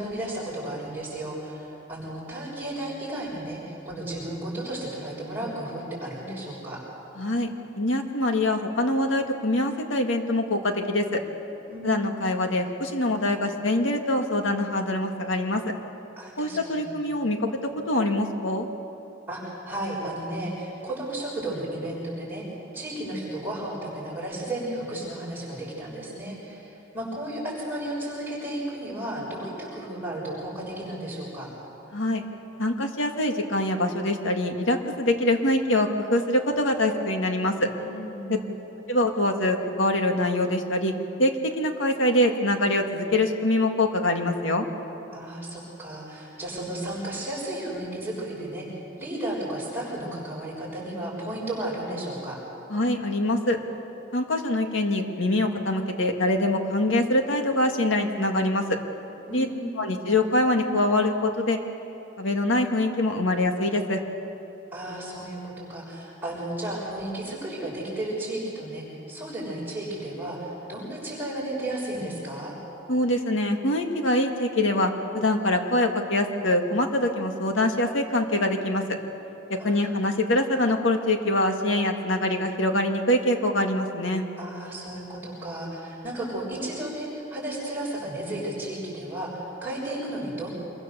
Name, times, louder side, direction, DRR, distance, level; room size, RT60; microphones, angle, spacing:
voice 1, 0.0-6.8 11.7-12.3 16.2-17.0 19.3-22.4 22.7-31.5 37.8-38.5 45.1-52.4 59.3-59.9 64.7-72.5 79.6-80.2 84.4-90.5, right 1 dB, 10° right, -6 dB, 6.5 m, -34 dB
voice 2, 7.2-11.2 11.8-15.7 16.4-17.4 17.6-18.7 31.9-32.2 32.6-37.7 38.9-40.9 41.2-44.7 52.7-53.6 54.1-58.8 59.3-59.5 59.8-61.6 62.2-64.0 72.9-78.8 79.5-84.2, left 1 dB, 75° left, 4 dB, 2.1 m, -24 dB
26.0 x 23.0 x 7.0 m, 3.0 s
head